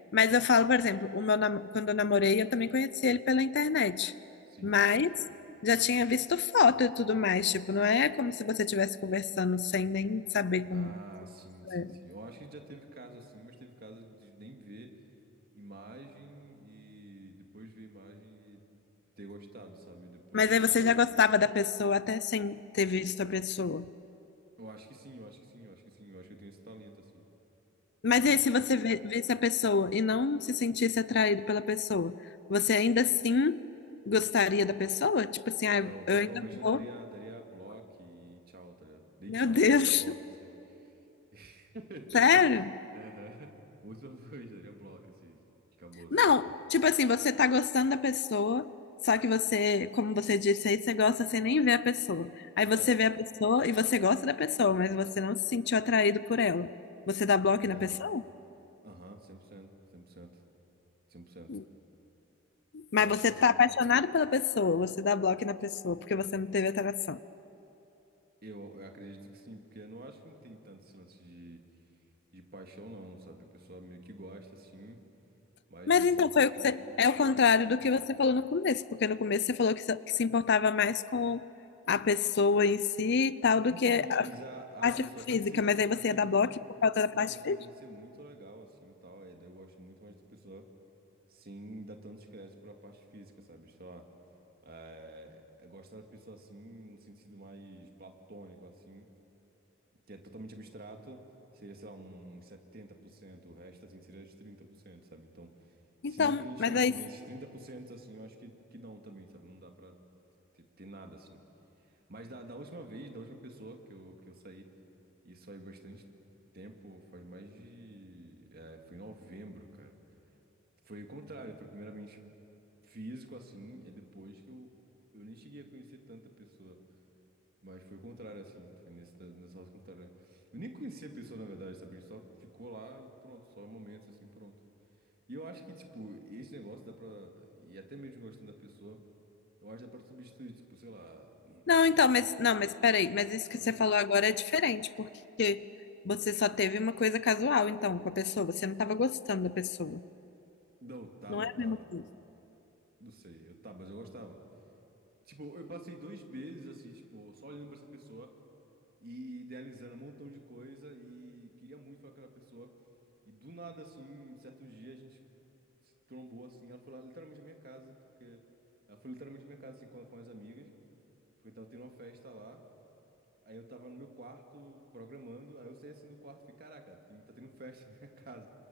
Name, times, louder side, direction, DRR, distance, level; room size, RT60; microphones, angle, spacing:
voice 1, 0.1-4.1 4.6-5.1 5.6-10.9 11.7-11.9 20.3-23.9 28.0-32.1 32.5-33.6 34.1-36.8 39.3-40.0 42.1-42.8 46.1-48.7 49.0-56.7 57.1-58.2 61.5-61.6 62.7-67.2 75.9-81.5 81.9-84.3 84.8-86.5 86.8-87.6 106.0-106.9 141.7-145.1 145.4-145.6 146.0-150.0 151.3-152.0, left 5 dB, 55° left, 17 dB, 0.5 m, -27 dB
voice 2, 4.5-5.0 10.7-14.9 15.5-18.6 19.2-20.8 24.6-27.3 28.2-28.7 35.7-40.2 40.4-41.0 41.3-42.5 42.9-45.4 45.8-46.2 52.7-52.9 57.5-58.1 58.8-60.4 61.1-61.5 62.9-63.6 68.4-71.6 72.3-75.0 75.7-77.1 77.6-77.8 83.7-86.6 87.1-90.6 91.3-94.0 94.6-99.1 100.1-101.2 101.5-105.5 106.1-110.0 110.5-111.4 111.9-114.7 115.2-116.0 116.5-120.0 120.8-122.3 122.8-124.7 125.1-126.8 127.6-134.5 135.3-139.0 139.6-141.7 142.1-142.2 143.5-143.7 150.8-151.9 153.0-154.4 155.2-158.3 159.0-162.7 163.2-165.2 166.1-167.9 168.2-168.4 168.9-170.7 171.4-172.6 173.5-178.5, right 1 dB, 50° right, 4 dB, 2.2 m, -48 dB
29.0 x 26.0 x 7.1 m, 3.0 s
head